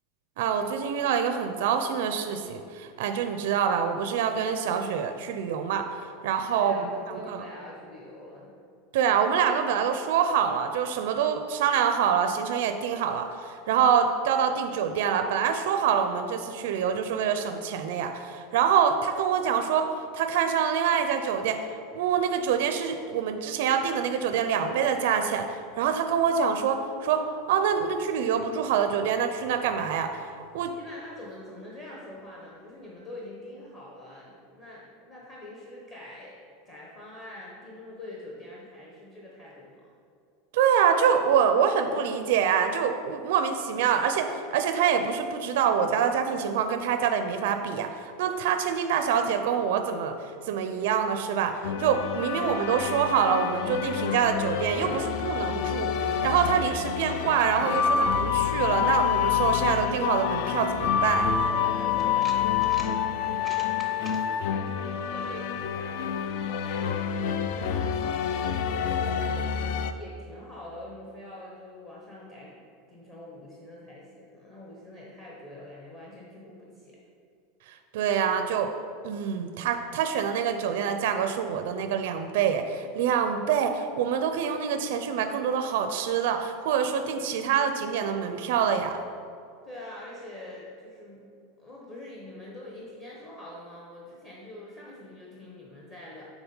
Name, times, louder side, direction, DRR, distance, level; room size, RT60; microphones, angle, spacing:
voice 1, 0.4-6.7 7.1-7.4 8.9-19.9 20.1-21.6 21.9-27.2 27.5-30.1 30.5-30.7 40.5-50.1 50.5-61.4 77.7-78.7 79.0-89.0, right 7 dB, 60° right, 7 dB, 0.4 m, -26 dB
voice 2, 6.5-8.5 30.8-36.4 36.6-39.9 61.5-72.6 72.9-77.0 89.6-91.2 91.6-96.2, left 1 dB, 25° left, -5 dB, 0.8 m, -45 dB
sound 1, 51.6-69.9, left 8 dB, 50° left, 0.3 m, -28 dB
sound 2, 62.0-62.9 63.3-64.2, right 2 dB, 5° right, 0.5 m, -44 dB
7.0 x 3.9 x 5.3 m, 2.4 s
supercardioid pair, 180°, 0 cm